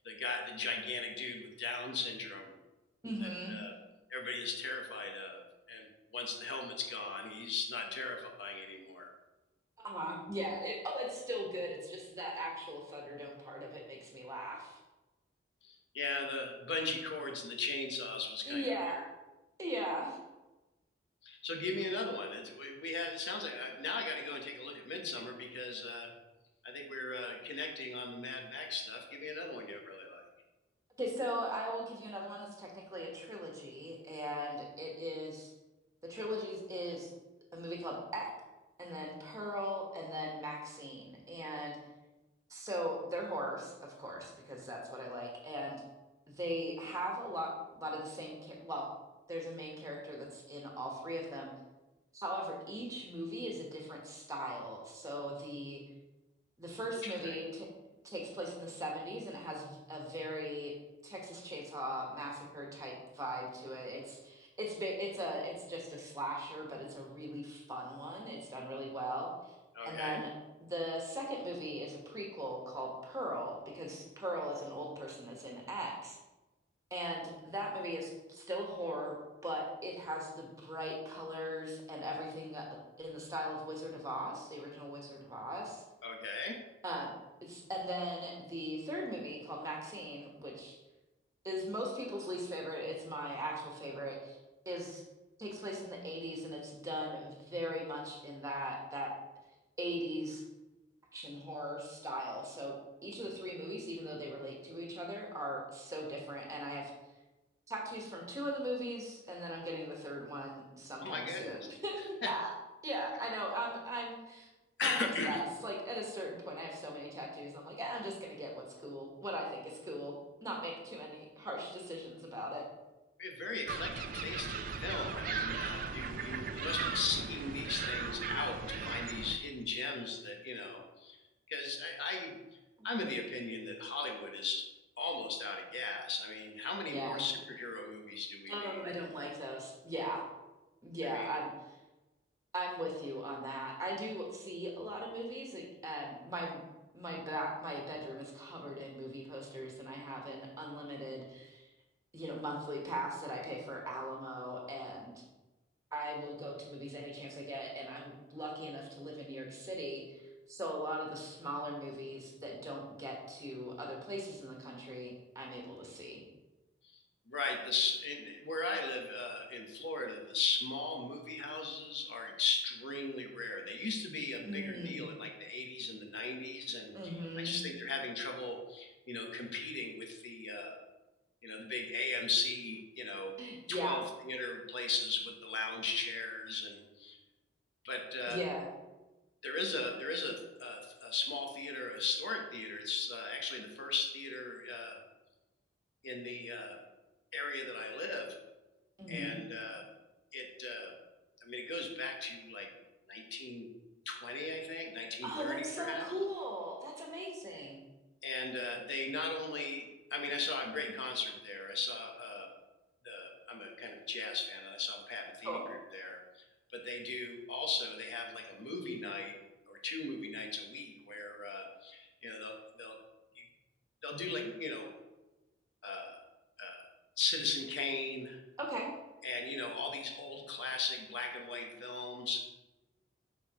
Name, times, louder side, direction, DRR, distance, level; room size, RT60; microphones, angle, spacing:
voice 1, 0.0-2.6 3.2-3.7 4.1-5.9 6.1-9.1 15.6-19.0 21.2-26.1 26.6-30.2 57.0-57.4 69.7-70.2 86.0-86.6 111.0-111.6 112.2-112.3 114.8-115.4 123.2-131.2 131.5-132.4 132.8-134.7 135.0-138.8 141.0-141.4 167.3-180.8 181.4-183.4 183.7-187.2 187.8-188.4 189.4-195.0 196.0-196.8 197.3-198.4 199.1-199.9 200.3-200.9 201.4-202.7 203.1-203.7 204.1-206.0 208.2-212.5 213.0-216.4 216.7-219.4 219.7-222.9 223.3-223.4 224.0-224.9 225.8-226.2 226.6-226.8 227.2-228.4 229.2-232.4, left 4 dB, 85° left, 2 dB, 1.1 m, -38 dB
voice 2, 3.0-3.6 9.8-14.8 18.5-19.0 19.6-20.2 31.0-35.5 36.0-37.1 37.5-38.3 38.8-41.8 42.5-45.8 46.3-48.9 49.3-51.5 52.1-55.8 56.6-57.7 58.0-60.7 61.0-69.5 69.9-70.3 70.6-76.2 76.9-79.2 79.4-82.7 83.0-85.8 86.8-87.1 87.4-90.8 91.4-94.4 94.6-95.0 95.4-99.1 99.8-100.4 101.1-102.7 103.0-106.9 107.7-112.5 112.8-114.5 114.8-122.6 132.8-132.9 136.9-137.3 138.5-140.2 140.8-141.8 142.5-146.6 146.9-151.7 152.1-155.2 155.9-166.2 174.4-175.0 176.9-177.6 183.4-184.0 188.3-188.7 199.0-199.3 205.2-207.8 215.4-215.6 228.6-228.9, equal, 20° right, 0 dB, 1.3 m, -40 dB
sound 1, 123.7-129.4, right 5 dB, 50° right, 0.4 m, -38 dB
8.1 x 6.0 x 3.1 m, 1.1 s
head